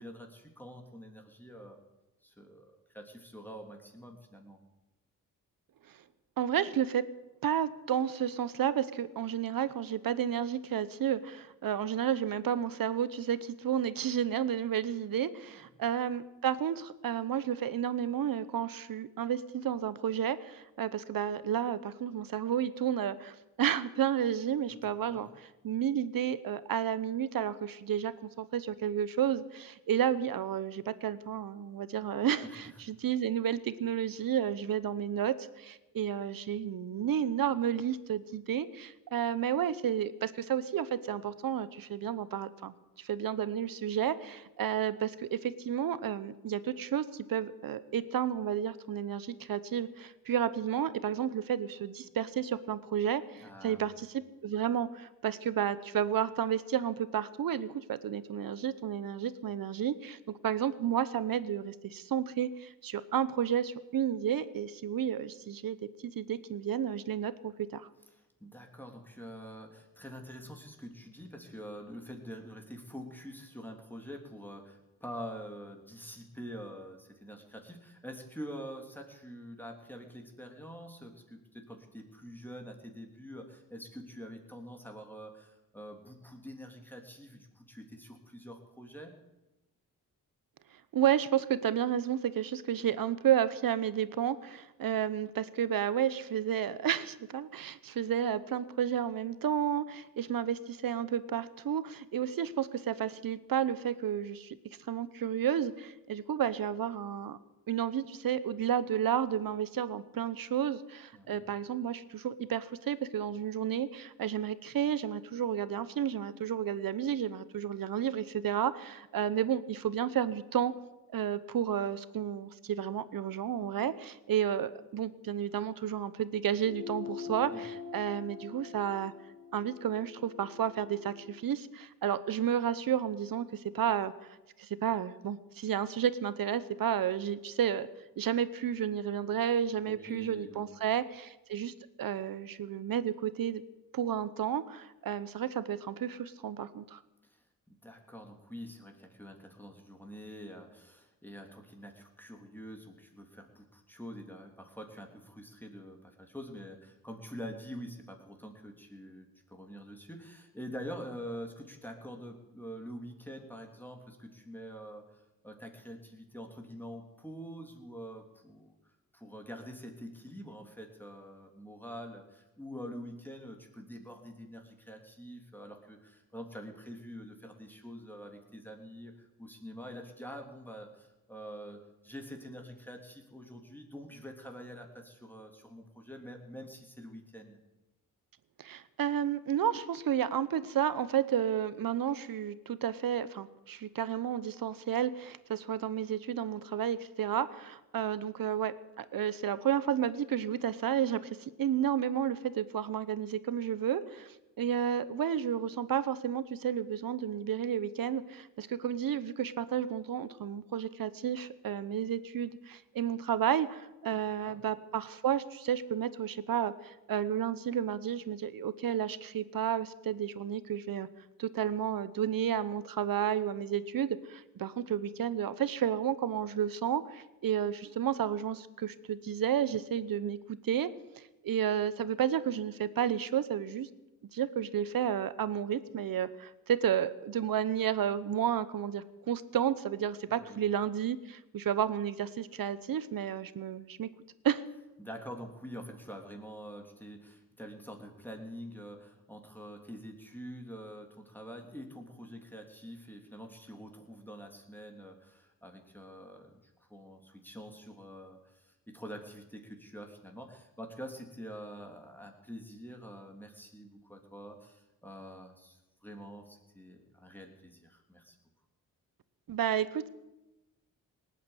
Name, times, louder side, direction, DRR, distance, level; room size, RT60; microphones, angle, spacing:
voice 1, 0.0-1.8 2.2-4.6 15.5-15.6 24.7-25.3 32.4-32.6 53.4-53.9 68.1-89.1 111.1-111.5 127.3-127.6 139.8-140.8 147.3-187.6 214.1-214.6 240.3-240.6 245.0-268.4, equal, 5° left, 2 dB, 3.4 m, -46 dB
voice 2, 6.4-7.1 7.4-25.3 25.6-60.2 60.4-65.8 66.0-67.9 90.9-104.6 104.9-107.4 107.7-120.7 121.1-129.1 129.5-134.1 134.6-137.9 138.2-143.6 143.9-147.0 188.6-201.3 201.6-221.1 221.4-230.9 231.4-233.9 234.3-244.1 244.4-244.6 269.5-270.1, right 9 dB, 65° right, 16 dB, 0.9 m, -31 dB
sound 1, 126.6-131.4, left 7 dB, 45° left, 2.7 m, -44 dB
18.5 x 8.9 x 8.2 m, 1.0 s
supercardioid pair, 50°, 36 cm